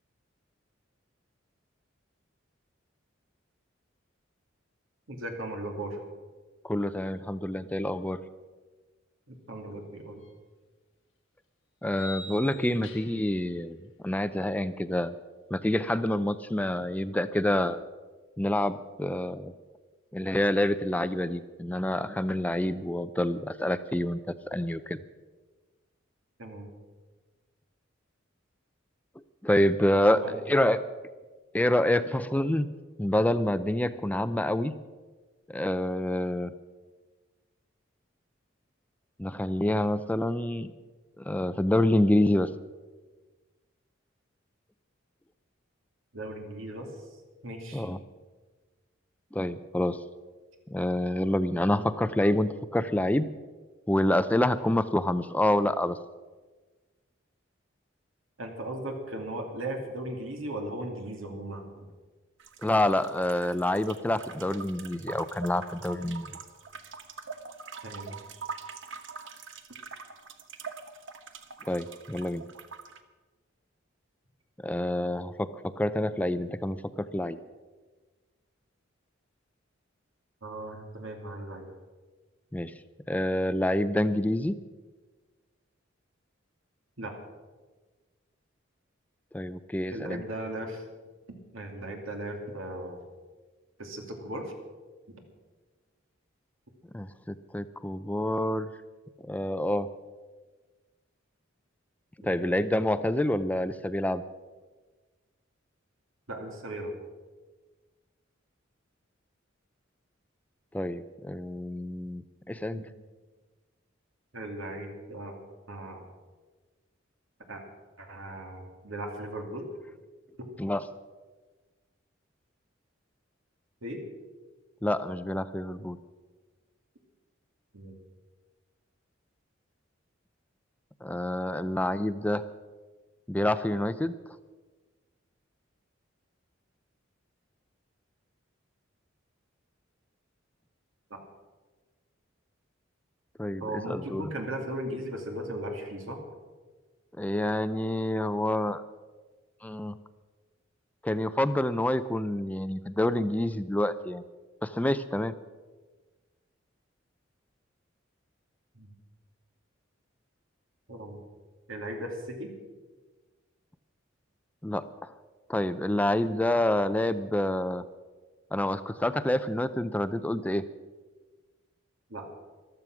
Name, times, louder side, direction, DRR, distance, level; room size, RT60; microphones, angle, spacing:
voice 1, 5.1-6.0 9.3-10.2 26.4-26.7 30.1-30.4 46.1-46.9 47.4-47.9 58.4-61.9 67.8-68.4 80.4-81.7 87.0-87.2 89.9-90.8 91.5-93.0 93.8-94.6 102.2-102.5 106.3-106.9 112.7-112.9 114.3-115.4 115.7-116.1 117.5-117.6 118.0-119.6 120.4-120.5 123.8-124.0 127.7-128.0 141.1-141.2 143.6-146.2 158.7-158.9 160.9-161.2 161.7-162.5 172.1-172.3, right 1 dB, 90° right, 3 dB, 2.6 m, -37 dB
voice 2, 6.6-8.2 11.8-13.8 14.0-15.1 15.5-17.8 18.4-19.5 20.1-24.2 24.4-25.0 29.4-30.8 31.5-32.7 33.0-34.7 35.5-36.5 39.2-40.7 41.2-42.5 47.7-48.0 49.3-50.0 50.7-53.3 53.9-56.0 62.6-66.3 71.7-72.5 74.6-77.4 82.5-82.7 83.1-84.6 89.3-90.2 96.9-98.7 99.2-99.9 102.2-104.2 110.7-112.8 120.6-120.8 124.8-126.0 131.0-132.4 133.3-134.1 143.4-144.3 147.2-148.8 149.6-149.9 151.0-154.2 154.6-155.3 164.6-165.1 165.5-167.8 168.5-170.6, left 1 dB, 10° left, 13 dB, 0.4 m, -27 dB
sound 1, 10.2-10.3 11.9-13.3, equal, 85° left, 1.5 m, -44 dB
sound 2, 62.4-73.0, right 5 dB, 65° right, 1.1 m, -44 dB
14.5 x 12.5 x 6.1 m, 1.3 s
head